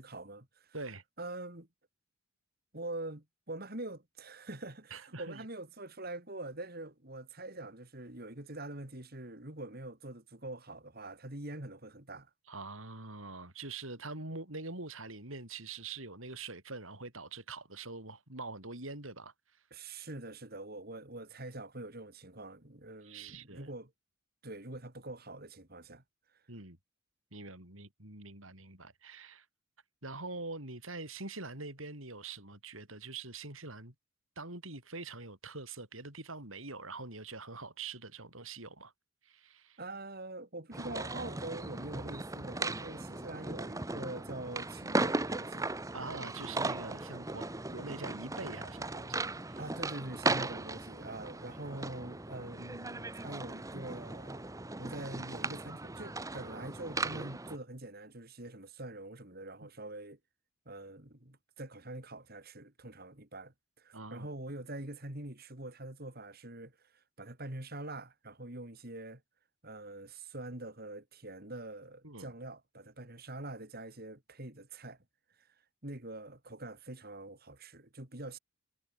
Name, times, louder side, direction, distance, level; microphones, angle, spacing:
voice 1, 0.0-0.7 1.2-1.7 2.7-12.3 19.7-23.9 24.4-26.0 39.8-45.7 49.6-54.5 54.8-60.2 60.7-69.2 69.6-75.0 75.4-75.5 75.8-78.4, right 2 dB, 50° right, 3.8 m, -44 dB
voice 2, 4.9-5.5 12.5-19.6 23.0-23.7 26.5-26.8 27.3-29.5 30.0-33.9 34.4-38.9 39.2-39.8 45.9-49.6 59.6-59.7 63.9-64.3 72.0-72.3, right 3 dB, 80° right, 7.7 m, -44 dB
sound 1, 40.7-57.6, right 2 dB, 15° right, 1.1 m, -37 dB
head